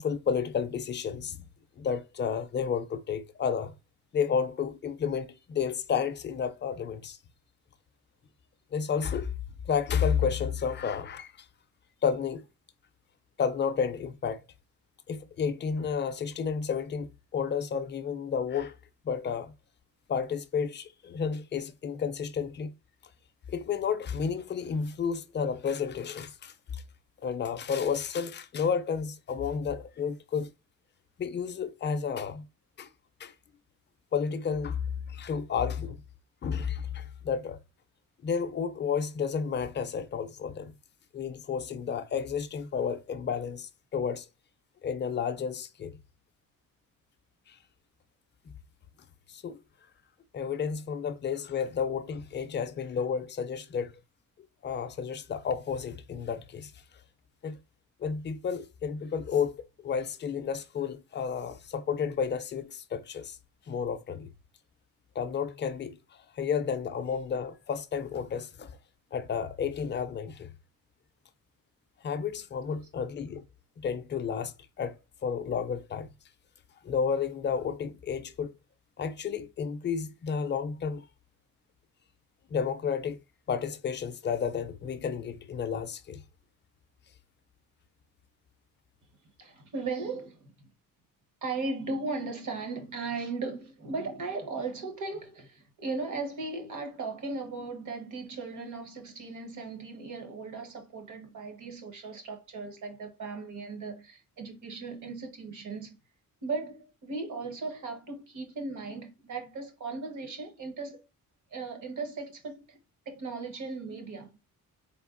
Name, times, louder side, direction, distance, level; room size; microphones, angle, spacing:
voice 1, 0.0-1.5 1.8-3.7 4.1-7.2 8.7-9.3 9.7-11.5 12.0-12.4 13.4-14.4 15.1-18.8 19.0-19.5 20.1-22.7 23.5-26.8 27.2-30.5 31.2-32.5 32.8-32.9 33.2-33.3 34.1-34.8 35.1-36.0 36.4-37.6 38.2-40.7 41.1-44.3 44.8-46.0 47.5-47.6 49.3-49.6 50.3-54.0 54.6-56.7 57.4-57.6 58.0-59.6 59.8-63.4 63.7-64.3 65.2-66.0 66.3-68.7 69.1-70.5 72.0-73.4 73.8-75.0 75.2-76.1 76.8-78.5 79.0-81.1 82.5-83.2 83.5-86.2, left 6 dB, 35° left, 0.4 m, -31 dB
voice 2, 89.4-90.5 91.4-106.0 106.4-111.1 111.5-112.8 113.0-114.3, right 3 dB, 60° right, 1.1 m, -37 dB
4.3 x 3.4 x 2.4 m
wide cardioid pair, 165°, 34 cm